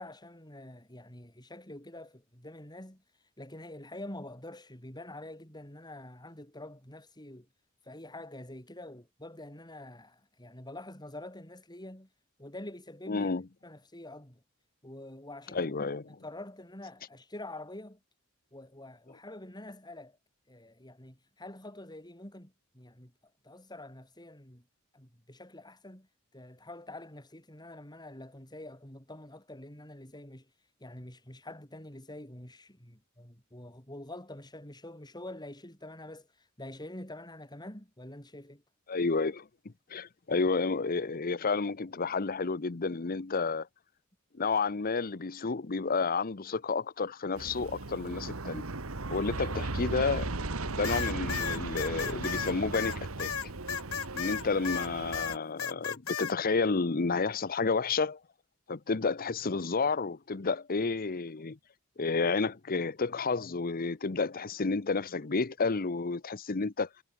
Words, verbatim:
عشان آه، يعني شكلي وكده في- قدام الناس. لكن هي الحقيقة ما بقدرش، بيبان عليا جدا ان انا عندي اضطراب نفسي في اي حاجة زي كده، وببدأ ان انا يعني بلاحظ نظرات الناس ليا، وده اللي بيسبب لي امم. مشكلة نفسية اكبر. و- وعشان كده ايوه، ايوه. قررت ان انا اشتري عربية. و- و- وحابب ان انا اسألك، آه، يعني هل خطوة زي دي ممكن يعني تأثر على نفسيا بشكل احسن، ت- تحاول تعالج نفسيتي، ان انا لما انا اللي اكون سايق اكون مطمن اكتر، لان انا اللي سايق، مش يعني مش مش حد تاني اللي سايق، ومش و- والغلطة مش مش هو مش هو اللي هيشيل ثمنها بس، ده هيشيلني ثمنها انا كمان، ولا انت شايف ايه؟ ايوه، ايوه. ايوه، هي فعلا ممكن تبقى حل حلو جدا ان انت نوعا ما اللي بيسوق بيبقى عنده ثقة اكتر في نفسه اكتر من الناس التانية. واللي انت بتحكيه ده ده نوع من ال- اللي بيسموه بانيك اتاك. ان انت لما بتتخيل ان هيحصل حاجة وحشة فبتبدأ تحس بالذعر، وبتبدأ ايه إيه، عينك تقحظ، وتبدأ تحس ان انت نفسك بيتقل، وتحس ان انت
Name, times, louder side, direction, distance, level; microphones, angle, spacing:
voice 1, 0.0-3.0 3.4-7.5 7.8-12.1 12.4-13.3 13.6-14.4 14.8-18.0 18.5-20.2 20.5-23.1 23.4-24.6 24.9-26.1 26.3-30.5 30.8-38.6, left 1 dB, 20° left, 7.8 m, -46 dB
voice 2, 13.1-13.4 15.5-16.0 38.9-43.7 44.3-48.6 49.1-50.3 50.7-53.3 54.1-58.2 58.7-61.6 62.0-66.9, left 4 dB, 45° left, 0.8 m, -31 dB
Aircraft, 47.4-55.4, right 2 dB, 85° right, 1.8 m, -36 dB
sound 1, 50.8-54.9 55.1-56.3, left 8 dB, 80° left, 1.4 m, -34 dB
head